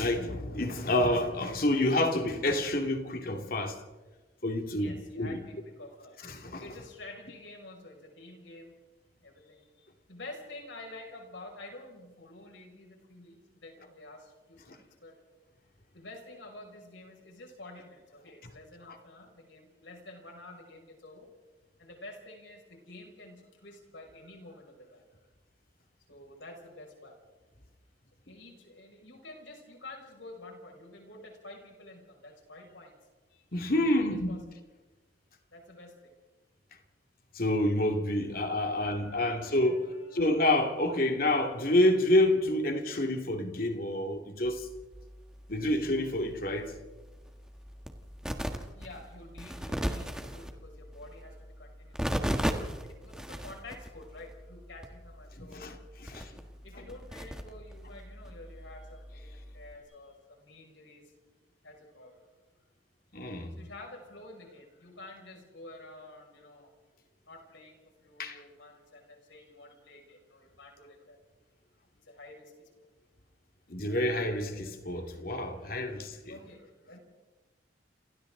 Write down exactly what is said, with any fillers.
Like it's uh, so you have to be extremely quick and fast for you Yes, you had to be to. quick or fast. So it's a strategy game also. It's a team game, everything. The best thing I like about I don't follow lately the free leagues. They they asked few times, but the best thing about this game is it's just forty minutes. Okay, it's less than half an hour. The game less than one hour. The game gets over. And the best thing is the game can twist by any moment of the time. So that's the best part. So each you can just you can't just go with one point. You can go touch five people and come. That's five points. Anything is possible. That's the best thing. So you must be uh, uh, and and so so now okay now do they do they do any training for the game or you just they do a training for it, right? Yeah, you need to do some training because your body has to be continuously because it's a contact sport, right? You catching someone. So if you don't train it, so you might you know you have some Achilles tears or some knee injuries. That's a problem. So you should have the flow in the game. You can't just go around, you know, not playing for few months and then saying you want to play again. No, you can't do like that. It's a high risky sport. It's a very high risky sport. Wow, high risky. Okay,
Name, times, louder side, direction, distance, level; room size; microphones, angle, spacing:
voice 1, 0.0-3.8 4.4-5.4 6.2-6.6 14.7-14.8 33.5-34.3 37.3-44.7 45.5-46.7 55.4-55.8 56.1-56.3 63.1-63.6 68.2-68.4 73.7-76.3, left 1 dB, 50° left, 2.5 m, -28 dB
voice 2, 4.7-8.7 9.2-15.2 15.9-21.3 21.8-25.0 26.1-27.2 28.3-33.0 33.3-33.4 33.8-34.4 35.5-36.1 38.2-40.3 48.7-55.7 56.0-56.1 56.6-61.1 61.6-62.3 63.6-66.7 67.3-71.2 71.9-72.9 75.6-76.0 76.3-77.0, left 2 dB, 75° left, 6.3 m, -49 dB
sound 1, 44.4-59.8, equal, 5° right, 1.6 m, -39 dB
29.0 x 28.0 x 3.9 m
head